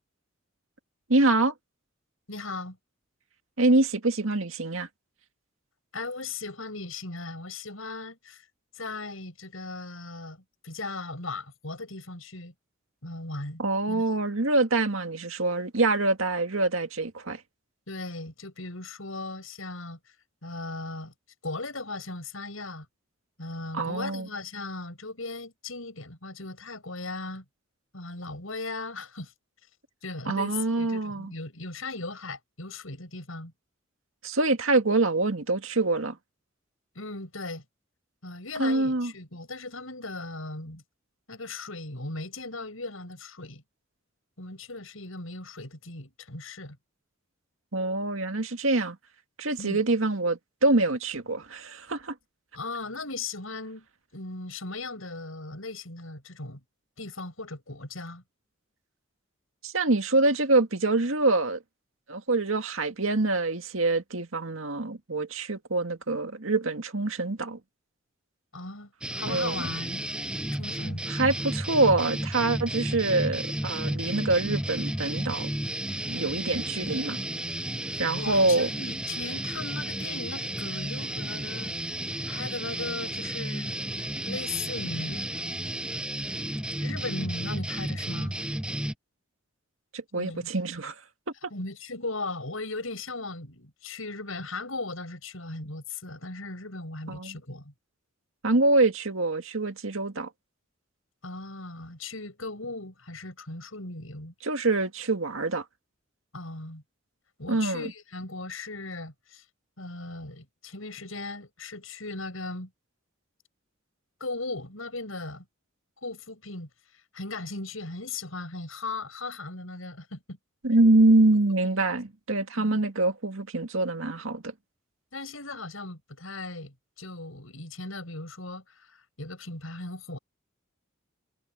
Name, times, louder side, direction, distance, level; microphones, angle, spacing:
voice 1, 1.1-1.5 3.6-4.9 13.6-17.4 23.7-24.3 30.3-31.3 34.2-36.2 38.6-39.1 47.7-49.0 49.4-52.1 59.6-61.6 62.1-67.6 69.3-69.7 71.1-75.5 76.1-77.2 78.0-78.7 89.9-91.0 97.1-97.4 98.4-100.3 104.4-105.6 107.5-107.9 120.6-124.5, right 2 dB, 75° right, 2.0 m, -25 dB
voice 2, 2.3-2.8 5.9-8.5 8.7-12.5 13.0-13.6 13.9-14.1 17.9-20.1 20.4-21.1 21.4-22.8 23.4-27.4 27.9-29.3 30.0-33.5 36.9-37.6 38.2-40.8 41.3-43.6 44.4-46.8 49.6-49.8 52.5-53.8 54.1-56.6 57.0-58.2 68.5-70.1 70.5-71.0 78.1-81.7 82.3-83.8 84.3-85.2 86.8-88.3 90.1-90.5 91.5-97.7 101.2-104.3 106.3-106.8 107.4-109.4 109.8-112.7 114.2-115.5 116.0-120.4 122.6-122.8 125.1-130.2, left 3 dB, 80° left, 6.8 m, -38 dB
sound 1, 69.0-88.9, right 1 dB, 5° right, 0.7 m, -33 dB
head